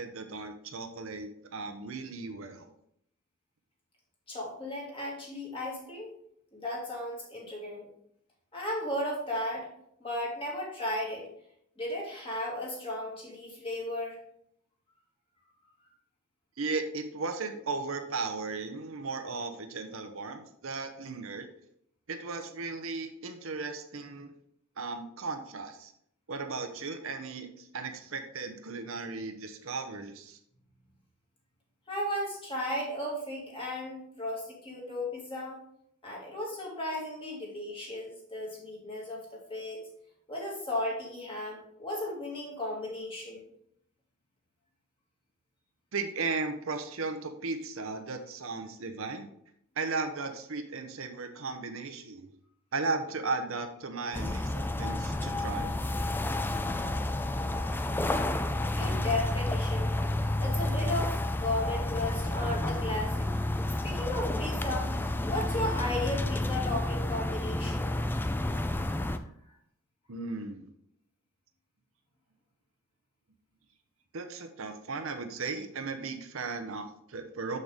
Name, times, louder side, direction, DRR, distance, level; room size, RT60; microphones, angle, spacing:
voice 1, 0.0-2.7 16.6-21.5 22.1-24.3 24.8-25.9 26.3-30.4 45.9-49.3 49.8-52.3 52.7-55.7 70.1-70.7 74.1-77.6, right 3 dB, 70° right, 7 dB, 0.8 m, -36 dB
voice 2, 4.3-6.2 6.5-7.9 8.5-9.7 10.0-11.3 11.8-14.2 31.9-35.6 36.0-39.8 40.3-43.5 58.7-59.9 60.4-63.3 63.8-64.9 65.2-68.0, left 1 dB, 25° left, -3 dB, 2.3 m, -35 dB
sound 1, 54.1-69.2, left 1 dB, 10° left, 0.3 m, -30 dB
6.5 x 6.4 x 3.6 m, 0.71 s
head